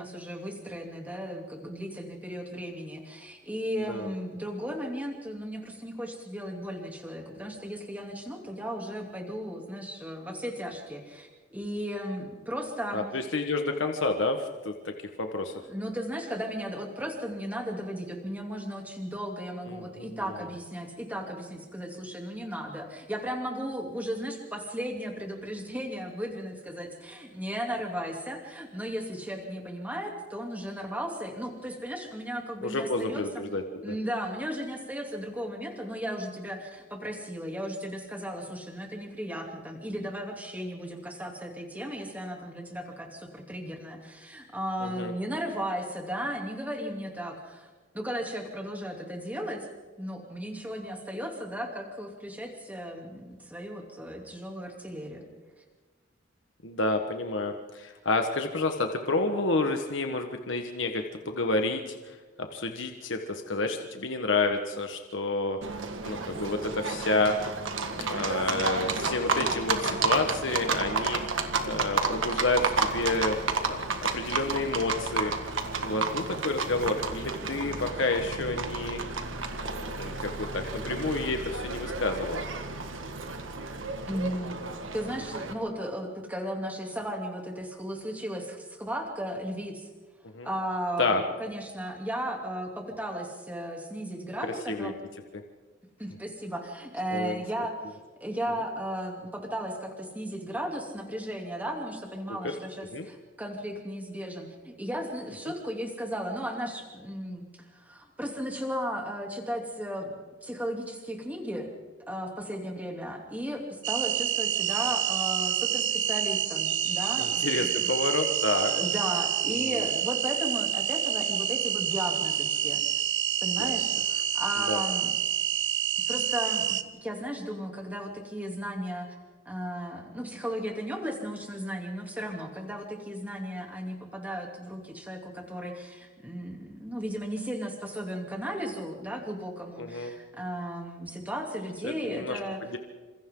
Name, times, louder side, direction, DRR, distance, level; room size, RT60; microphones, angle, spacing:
voice 1, 0.0-13.0 15.7-33.4 33.8-47.7 47.9-49.7 50.0-55.2 84.0-84.6 84.9-89.9 90.4-94.9 96.0-97.7 98.2-111.7 112.1-117.9 118.6-122.8 123.4-125.1 126.1-129.1 129.4-142.6, equal, 10° right, 1 dB, 3.1 m, -35 dB
voice 2, 12.9-15.5 19.7-20.2 32.6-33.6 44.8-45.1 56.6-62.1 62.5-65.6 66.0-67.3 67.8-71.2 71.6-73.4 73.7-75.3 75.8-79.0 79.6-82.5 90.3-90.5 91.0-91.2 94.4-94.9 95.3-95.4 97.1-97.4 102.9-103.0 117.2-118.7 119.6-119.9 123.6-123.8 124.7-124.8 139.8-140.1 141.8-142.8, left 2 dB, 75° left, 5 dB, 1.5 m, -30 dB
Livestock farm animals working animals, 65.6-85.5, right 4 dB, 80° right, 1.9 m, -31 dB
rainforest single cicada, 113.8-126.8, right 10 dB, 60° right, 0.9 m, -28 dB
28.5 x 27.0 x 3.9 m, 1.4 s
head